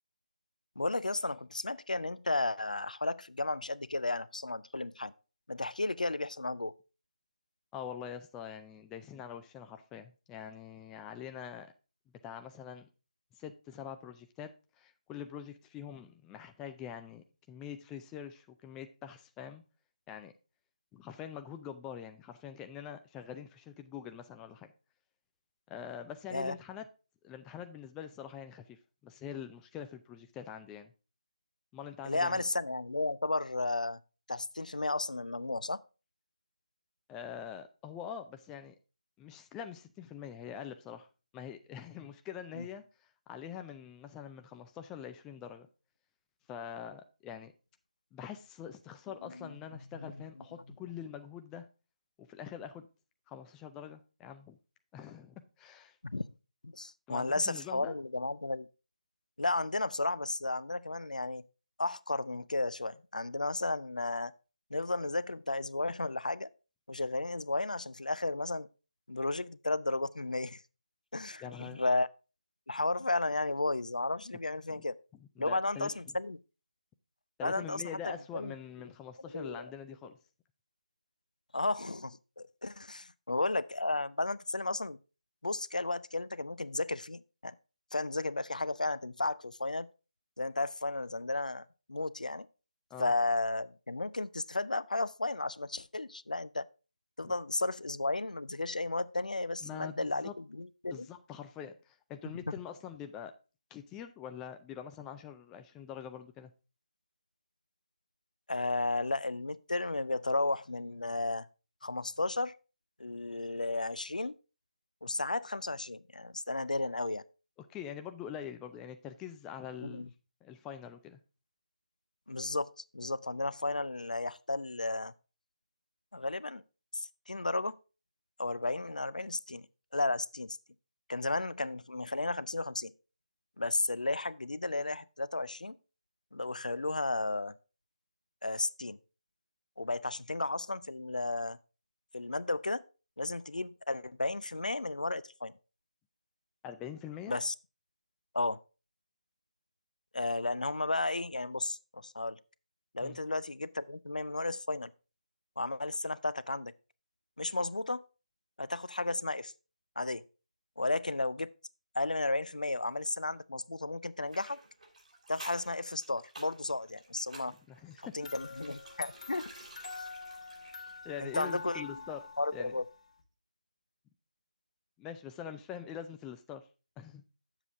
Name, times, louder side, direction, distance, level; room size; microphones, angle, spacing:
voice 1, 0.8-5.1 5.5-6.7 26.3-26.6 32.0-34.0 34.3-35.8 42.6-42.7 49.3-49.5 49.9-50.2 56.1-56.3 56.6-58.7 59.4-61.4 61.8-64.3 64.7-66.5 66.9-68.7 69.1-70.6 71.1-72.1 72.7-75.0 75.4-76.4 77.4-78.5 79.3-79.7 81.5-85.0 85.4-87.5 87.9-89.9 90.4-92.5 93.0-96.7 97.2-101.1 102.3-102.4 108.5-111.5 111.8-112.5 113.0-114.3 115.0-117.2 119.8-120.1 122.3-125.1 126.1-126.6 126.9-127.7 128.4-129.7 129.9-130.6 131.1-132.9 133.6-135.8 136.3-137.5 138.4-139.0 139.8-141.6 142.1-142.8 143.2-145.5 147.3-147.5 148.3-148.6 150.1-152.4 152.9-154.9 155.6-156.7 157.4-158.0 158.6-159.5 160.0-160.2 160.8-161.5 161.9-164.6 165.3-167.5 168.1-169.5 170.0-170.1 171.2-172.0 172.4-172.8, left 2 dB, 80° left, 0.4 m, -33 dB
voice 2, 7.7-11.7 12.2-12.9 13.4-19.6 20.1-20.3 20.9-24.7 25.7-26.8 27.2-28.8 29.0-30.9 31.7-32.4 37.1-38.7 39.2-41.1 41.3-42.8 43.3-45.7 46.5-47.5 48.1-51.7 52.2-52.9 53.3-54.6 54.9-56.0 57.1-58.0 71.4-71.8 74.7-74.8 75.4-76.2 77.4-80.2 92.9-93.1 97.2-97.3 99.6-100.3 100.9-103.3 103.7-106.5 117.6-120.1 120.4-121.2 146.6-147.4 153.0-153.2 167.5-168.2 171.0-172.2 172.5-172.7 175.0-176.7 177.0-177.2, left 9 dB, 10° left, 0.4 m, -44 dB
sound 1, 164.3-171.9 172.1-172.3, right 2 dB, 65° right, 3.0 m, -52 dB
sound 2, 168.2-173.2, left 4 dB, 50° left, 1.3 m, -45 dB
8.2 x 7.3 x 3.5 m
figure-of-eight pair, 155°, 4 cm